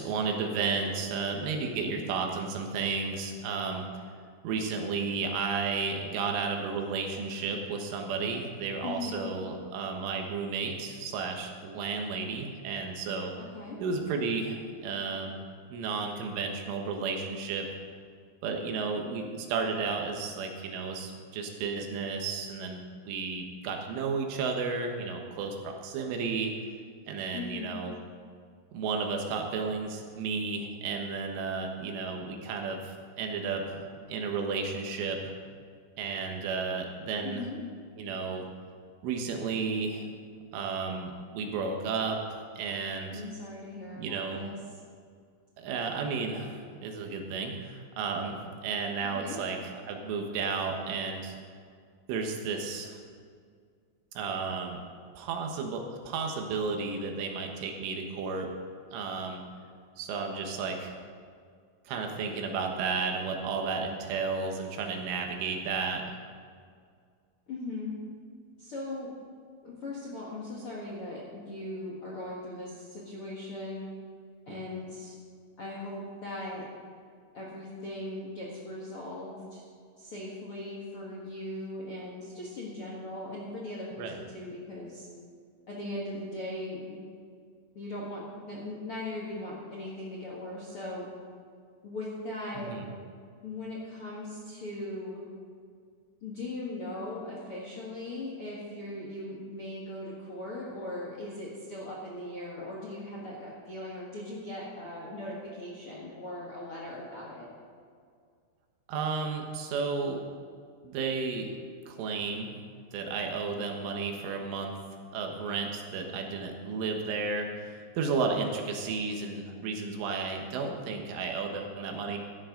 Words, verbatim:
Wanted to vent, uh, maybe get your thoughts on some things. Um, recently, I got out of a relationship with somebody. They're also uh, my roommate slash landlady, and so it was a pretty uh, non-conventional relationship. But you know, we started out as like you know, it was just business, and then we got to know each other. You know, close proximity, and then you know one of us caught feelings, me, and then uh, you know we kind of ended up in a relationship, and uh, then you know recently um, we broke up, and I'm sorry to hear you about know this. uh, I mean it's a good thing, um, and now it's Yeah. like I've moved out, and there's this um, possible possibility that they might take me to court. Um, so I'm just like kind of thinking about that and what all that entails and trying to navigate that. So, first of all, I'm so sorry that you are going through this situation, and I hope that everything gets resolved safely for you and just in general, and for the other Right. person too, because at the end of the day, you don't want n- n- neither of you want anything to get worse. So, with that, hmm when it comes to, do you know officially if you're you may go to court, or is it still up in the air, or do you have that gut feeling, or did you get a notification or a letter about it? Um, so they claim that I owe them money for a month of rent that I didn't live there. There's a lot of intricacies and reasons why I don't think I owe them that money.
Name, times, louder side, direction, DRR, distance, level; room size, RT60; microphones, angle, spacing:
voice 1, 0.0-3.9 4.4-13.3 13.8-15.4 15.7-17.7 18.4-26.5 27.1-27.9 28.7-35.3 36.0-37.5 38.0-38.5 39.0-40.1 40.5-43.2 44.0-44.4 45.6-49.6 49.9-51.4 52.1-53.0 54.2-54.8 55.2-58.5 58.9-59.4 60.0-61.0 61.9-66.2 74.5-74.6 84.0-84.2 92.6-93.0 108.9-110.2 110.8-111.5 111.9-112.5 112.9-114.7 115.1-122.2, right 4 dB, 90° right, 2 dB, 3.9 m, -33 dB
voice 2, 8.8-9.2 13.4-13.8 27.3-27.7 37.2-37.6 43.1-44.6 49.2-49.4 67.5-67.9 68.6-69.1 69.6-73.9 74.5-75.1 75.6-76.6 77.3-79.6 80.0-85.0 85.7-87.0 87.7-91.1 91.8-92.7 93.4-95.2 96.2-107.5, left 1 dB, 65° left, -4 dB, 1.4 m, -39 dB
16.0 x 12.5 x 3.9 m, 2.1 s
omnidirectional pair, 5.4 m